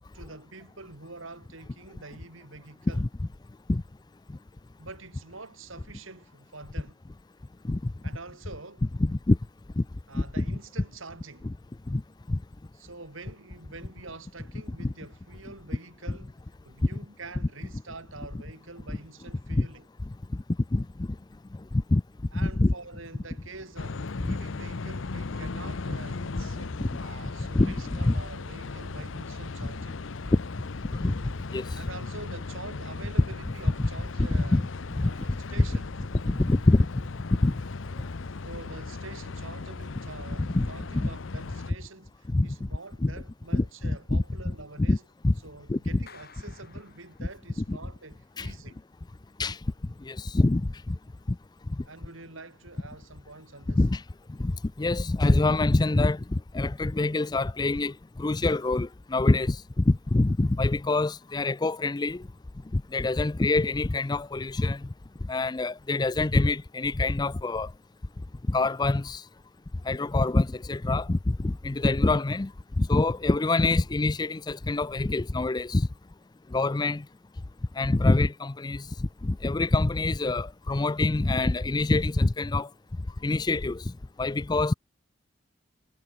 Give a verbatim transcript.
to the people who are all taking the E V vehicle, but it's not sufficient f- for them. And also uh, the instant charging. So when you- when we are stucking with a fuel vehicle, you can restart our vehicle by instant fueling. And for the, in the case of E V vehicle, we cannot uh, uh, so restart our vehicle by instant charging. Yes. And also the charge availability of charge uh, stations. So the station chargeable cha- charging of that stations is not that much uh, popular nowadays. So getting accessible with that is not uh, easy. Yes. And would you like to have some points on this? Yes, as you have mentioned that electric vehicles are playing a crucial role nowadays. Why? Because they are eco-friendly, they doesn't create any kind of pollution, and uh, they doesn't emit any kind of uh, carbons, hydrocarbons, et cetera into the environment. So everyone is initiating such kind of vehicles nowadays. Government and private companies, every company is uh, promoting and initiating such kind of initiatives. Why? Because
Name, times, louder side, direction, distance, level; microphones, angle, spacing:
voice 1, 0.1-3.1 4.8-7.0 8.0-8.8 10.1-11.5 12.7-16.4 16.6-19.9 22.3-30.0 31.7-34.6 35.0-35.9 38.4-45.0 45.4-48.8 51.9-53.8, right 3 dB, 75° right, 3.7 m, -46 dB
voice 2, 9.0-9.4 9.8-9.9 10.1-10.6 11.9-12.0 12.3-12.4 14.8-14.9 18.9-19.0 19.5-19.7 20.7-21.1 21.7-22.0 22.3-22.7 24.2-24.4 26.8-26.9 27.5-28.2 31.0-31.1 31.5-31.6 33.8-33.9 34.3-34.6 35.0-35.1 35.6-35.7 36.3-36.9 37.4-37.6 40.5-41.1 42.3-42.6 43.0-43.1 43.5-45.0 45.2-45.3 45.7-46.0 47.2-47.3 47.6-47.8 48.4-48.5 49.4-49.6 50.1-51.0 53.7-54.0 54.4-54.5 54.8-57.9 58.2-62.2 62.7-64.9 65.3-67.7 68.5-69.2 69.9-72.5 72.8-75.9 76.5-77.0 77.8-78.9 79.2-82.7 83.2-83.9 84.2-84.7, left 2 dB, 20° left, 0.4 m, -25 dB
sound 1, 23.8-41.7, left 3 dB, 70° left, 0.7 m, -37 dB
Clapping, 46.1-47.8, left 6 dB, 50° left, 5.0 m, -54 dB
head